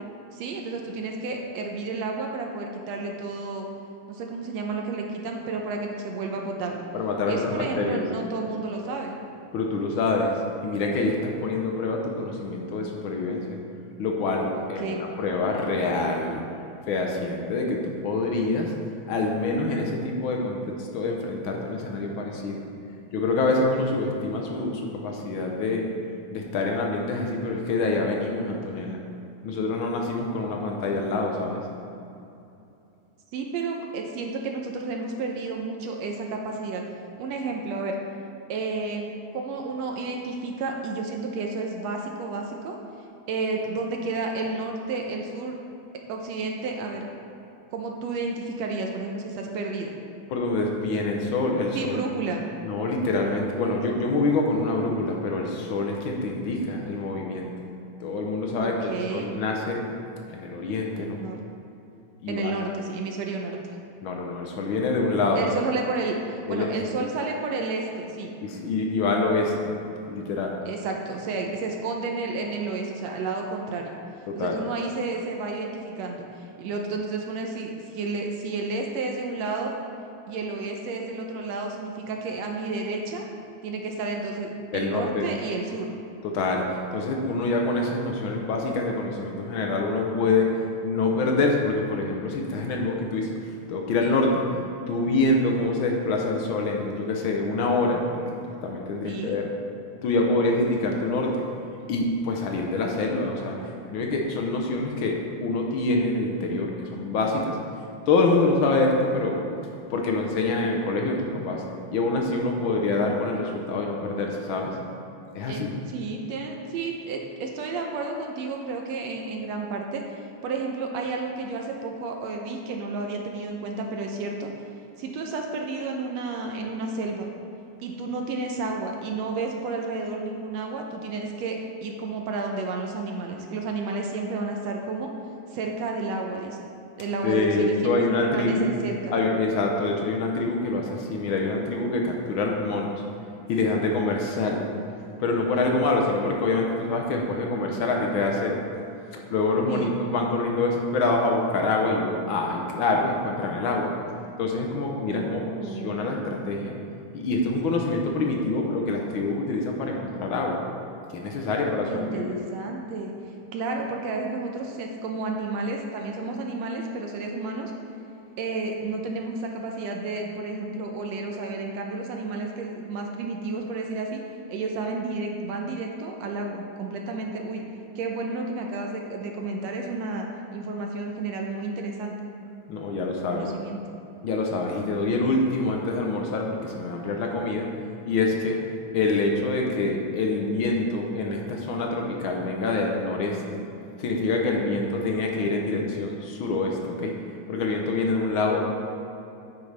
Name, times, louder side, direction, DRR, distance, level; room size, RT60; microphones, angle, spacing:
voice 1, 0.3-3.7 4.1-6.9 7.3-9.2 14.5-15.0 33.3-36.8 37.2-38.0 38.5-42.8 43.3-45.6 46.1-47.1 47.7-49.9 51.8-52.4 58.6-59.3 61.0-61.4 62.3-63.6 65.3-68.3 70.7-74.0 74.4-76.3 76.6-79.7 80.3-83.3 83.6-85.9 99.0-99.4 115.5-120.0 120.4-124.5 125.0-127.3 127.8-135.1 135.5-136.7 137.0-139.1 149.7-149.9 155.1-156.0 161.9-163.1 163.5-167.7 168.4-174.2 174.5-177.6 178.0-180.3 180.5-182.2 183.3-183.8, right 3 dB, 75° right, 1 dB, 1.8 m, -31 dB
voice 2, 6.9-8.0 9.5-13.6 14.0-16.4 16.9-18.7 19.1-22.6 23.1-25.9 26.3-29.0 29.4-31.6 50.3-52.0 52.6-57.5 58.0-59.8 60.3-61.2 62.2-62.5 64.0-65.4 66.5-66.7 68.4-69.7 70.1-70.6 74.3-74.5 84.7-85.3 86.2-90.5 90.8-93.3 93.7-94.4 94.9-98.2 98.6-99.5 100.0-101.4 101.9-103.6 103.9-107.6 108.1-109.4 109.9-111.6 111.9-114.8 115.3-115.8 137.2-138.7 139.1-142.9 143.5-144.6 145.2-148.5 149.3-153.9 154.4-156.7 157.1-160.6 161.1-162.3 182.7-183.5 184.2-187.7 188.0-188.6 188.9-193.6 194.0-197.1 197.5-198.6, left 3 dB, 75° left, 1 dB, 1.2 m, -26 dB
9.5 x 8.5 x 3.4 m, 2.8 s
omnidirectional pair, 3.3 m